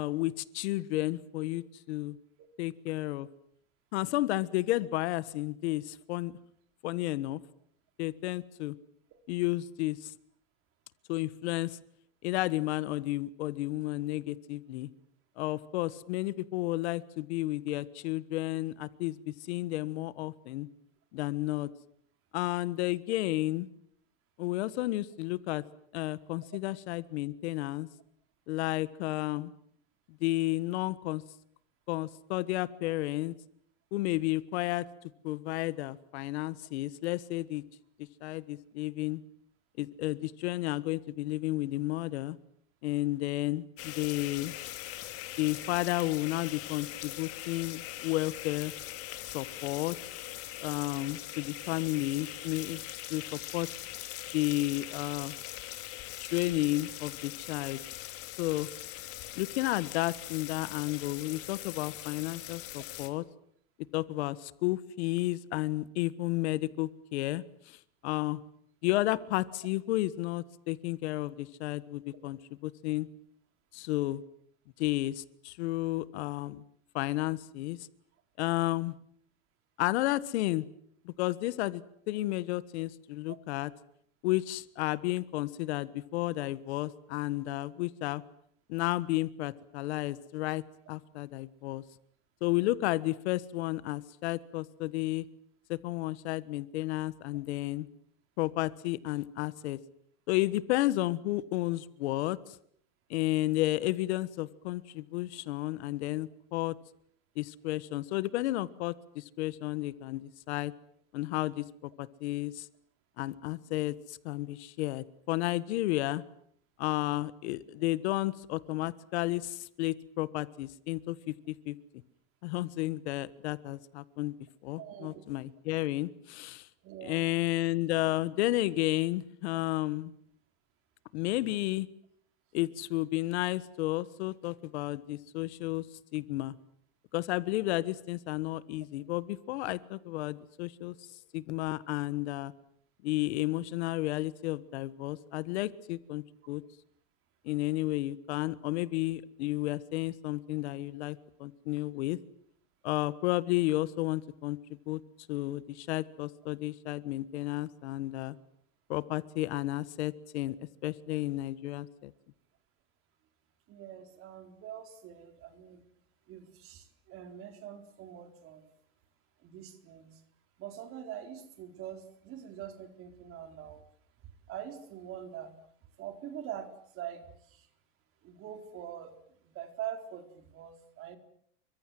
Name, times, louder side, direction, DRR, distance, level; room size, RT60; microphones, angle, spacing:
voice 1, 0.0-1.6 1.9-2.2 2.6-3.3 3.9-6.3 6.8-7.4 8.0-8.7 9.3-10.1 11.1-11.8 12.2-14.9 15.4-20.7 21.1-21.7 22.3-23.7 24.4-25.6 25.9-27.9 28.5-29.5 30.2-31.2 31.9-33.3 33.9-34.8 35.2-37.6 38.2-39.2 39.8-42.4 42.8-44.5 45.4-48.7 49.3-50.0 50.6-52.8 53.1-53.7 54.3-55.3 56.2-57.8 58.4-58.7 59.3-63.2 63.9-67.8 68.0-68.4 68.8-73.1 73.7-74.2 74.8-76.6 76.9-77.8 78.4-78.9 79.8-80.6 81.0-83.7 84.2-88.2 88.7-90.6 90.9-91.8 92.4-95.2 95.7-97.9 98.4-99.8 100.3-102.6 103.1-106.7 107.3-110.7 111.1-112.7 113.2-116.2 116.8-121.7 122.4-124.4 124.6-126.7 127.0-130.1 131.1-131.9 132.5-135.9 136.1-136.5 137.1-140.9 141.3-142.5 143.0-146.6 147.4-152.2 152.8-154.6 154.9-155.0 155.3-158.3 158.9-160.6 160.8-162.1, left 18 dB, 60° left, 16 dB, 1.5 m, -32 dB
sound 1, 43.8-63.1, left 15 dB, 35° left, 2.9 m, -42 dB
voice 2, 124.8-125.2 126.8-127.4 163.7-165.8 166.3-168.7 169.4-170.2 170.6-173.8 174.2-175.5 176.0-177.7 178.2-181.2, right 10 dB, 35° right, 7 dB, 4.1 m, -44 dB
29.0 x 24.5 x 7.7 m, 0.68 s
supercardioid pair, 150°, 38 cm